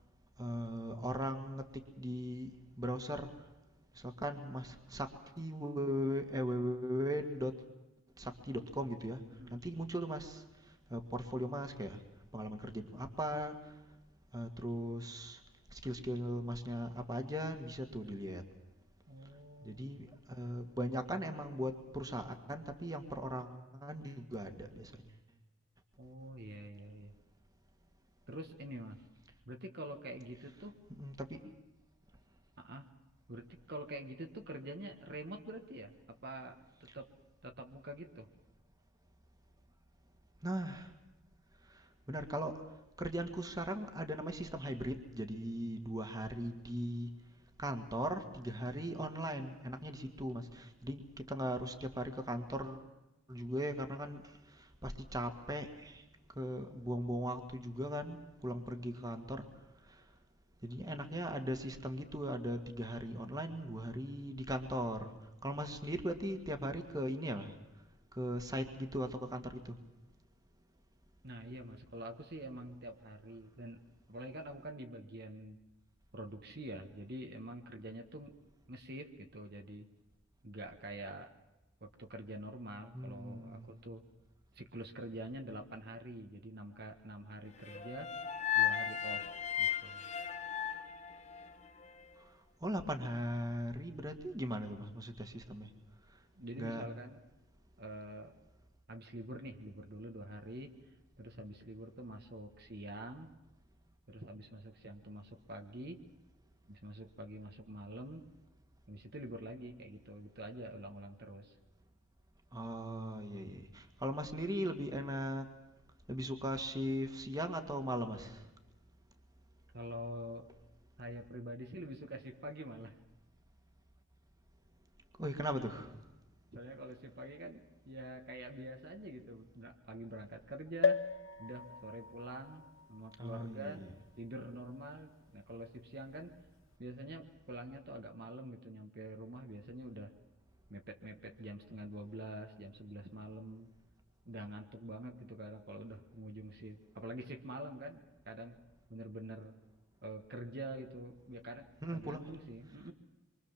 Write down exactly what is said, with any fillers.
uh, orang ngetik di browser, misalkan Mas Sakti www dot sakti dot com gitu ya, nanti muncul tuh Mas uh, portfolio Mas, kayak pengalaman kerja apa, uh, terus skill-skill Masnya apa aja bisa tuh dilihat. Jadi uh, kebanyakan emang buat perusahaan, tapi yang perorangan juga ada biasanya. Oh iya iya iya. Terus ini Mas, berarti kalau kayak gitu tuh, Mm, tapi ah, ah, berarti kalau kayak gitu tuh kerjanya remote berarti ya? Apa tetap tetap muka gitu? nah benar, kalau kerjaanku sekarang ada namanya sistem hybrid, jadi dua hari di kantor, tiga hari online. Enaknya di situ Mas, jadi kita nggak harus setiap hari ke kantor juga ya, karena kan pasti capek, ke buang-buang waktu juga kan pulang pergi ke kantor. Jadi enaknya ada sistem gitu, ada tiga hari online, dua hari di kantor. Kalau Mas sendiri berarti tiap hari ke ini ya, ke site gitu atau ke kantor gitu. Nah iya Mas, kalau aku sih emang tiap hari, dan apalagi kan aku kan di bagian produksi ya, jadi emang kerjanya tuh nge-shift gitu, jadi nggak kayak waktu kerja normal. Kalau Hmm. aku tuh siklus kerjanya delapan hari, jadi enam ka- enam hari kerja, dua hari off gitu. Oh, delapan hari berarti gimana tuh Mas, maksudnya sistemnya? Jadi Nggak. misalkan eh, habis libur nih, libur dulu dua hari, terus habis libur tuh masuk siang, terus habis masuk siang tuh masuk pagi, habis masuk pagi masuk malam, habis itu libur lagi, kayak gitu gitu aja, ulang-ulang terus. Oh iya iya. Kalau Mas sendiri lebih enak, lebih suka shift siang atau malam Mas? Kalau saya pribadi sih lebih suka shift pagi malah. Wih, kenapa tuh? Soalnya kalau shift pagi kan ya kayak biasa aja gitu, nggak, pagi berangkat kerja, udah sore pulang sama Oh keluarga, iya iya. tidur normal. Nah kalau shift siang kan biasanya pulangnya tuh agak malam gitu, nyampe rumah biasanya udah mepet-mepet jam setengah dua belas, jam sebelas malam, udah ngantuk banget gitu kadang kalau udah penghujung shift, apalagi shift malam kan kadang bener-bener eh, kerja gitu ya, kadang Hmm, pulang. tergantung sih.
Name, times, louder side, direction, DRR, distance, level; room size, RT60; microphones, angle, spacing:
voice 1, 0.4-1.7 2.0-3.3 3.9-7.5 8.2-9.2 9.5-12.0 12.3-13.8 14.3-15.4 15.7-18.4 19.6-25.2 31.0-31.5 40.4-40.9 41.7-42.6 43.0-47.1 47.6-52.8 53.3-56.0 56.4-59.5 59.9-60.0 60.6-65.1 65.4-67.6 68.1-69.8 82.9-83.7 92.2-92.3 92.6-95.7 96.6-96.8 112.5-115.5 116.1-118.5 125.2-125.9 133.2-133.9 151.8-152.3, equal, 20° right, 7 dB, 1.9 m, -39 dB
voice 2, 19.1-19.8 26.0-27.1 28.3-29.0 29.4-30.7 32.6-32.9 33.3-37.1 37.4-38.3 71.2-73.8 74.1-75.6 76.1-78.3 78.7-79.9 80.4-81.3 81.8-84.0 84.5-88.1 88.5-90.1 96.4-97.2 97.8-98.4 98.9-100.8 101.2-103.3 104.1-106.0 106.7-108.3 108.9-111.6 119.7-120.5 121.0-123.0 126.5-131.1 131.4-133.9 134.2-136.4 136.8-140.1 140.7-143.7 144.2-148.6 148.9-149.5 150.0-152.9, right 1 dB, 50° right, 5 dB, 1.6 m, -46 dB
sound 1, 87.7-91.9, left 10 dB, 35° left, 1.1 m, -35 dB
sound 2, 130.8-134.5 135.1-135.2 135.4-135.5, left 5 dB, 75° left, 1.0 m, -37 dB
26.5 x 24.0 x 7.4 m, 1.0 s
head